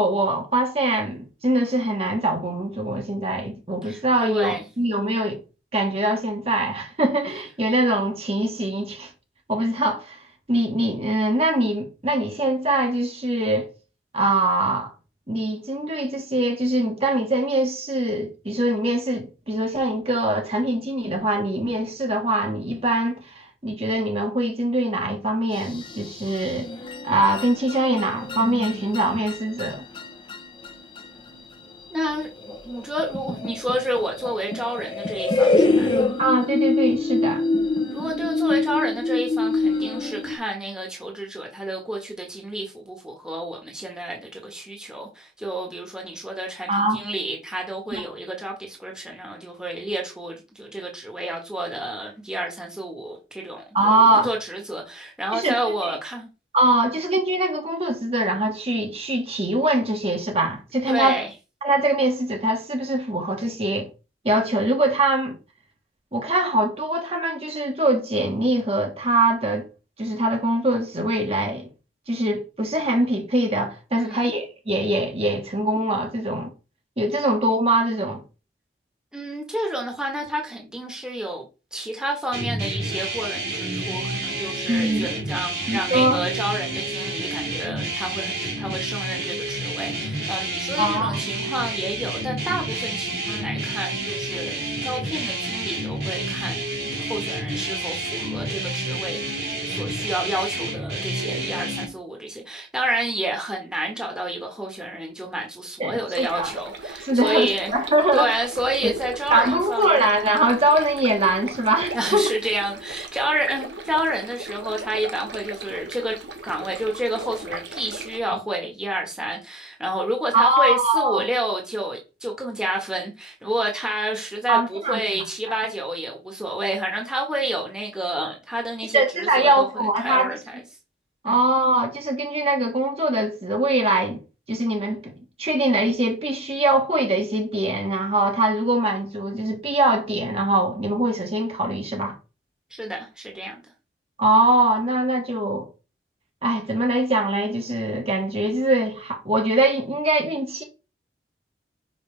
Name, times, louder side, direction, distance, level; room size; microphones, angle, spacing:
voice 1, 0.0-5.4 5.7-9.1 9.5-10.2 10.5-13.7 14.1-14.9 15.3-26.7 27.0-29.8 36.2-37.4 46.7-47.0 47.9-48.0 53.7-54.3 55.3-55.5 55.8-55.9 56.5-61.2 61.6-63.9 64.2-65.4 66.1-69.7 70.0-71.7 72.1-76.5 77.0-78.2 84.7-85.1 85.7-86.2 90.8-91.2 105.8-106.5 107.0-108.3 108.8-108.9 109.3-112.3 120.3-121.2 124.5-125.0 125.5-125.6 128.9-130.4 131.2-134.2 134.5-135.1 135.4-142.2 144.2-145.7 146.4-150.6, right 1 dB, 35° right, 1.3 m, -22 dB
voice 2, 3.8-4.6 31.9-36.0 37.9-56.3 60.9-61.3 74.0-74.3 79.1-81.4 81.7-107.7 108.1-110.0 111.9-116.2 116.4-130.5 131.2-131.4 142.7-143.6, right 1 dB, 5° right, 1.3 m, -29 dB
sound 1, 25.5-40.4, left 3 dB, 25° left, 0.8 m, -25 dB
sound 2, 82.3-101.9, right 2 dB, 65° right, 2.4 m, -29 dB
sound 3, 106.1-118.2, right 3 dB, 85° right, 1.2 m, -37 dB
5.7 x 5.4 x 3.3 m
head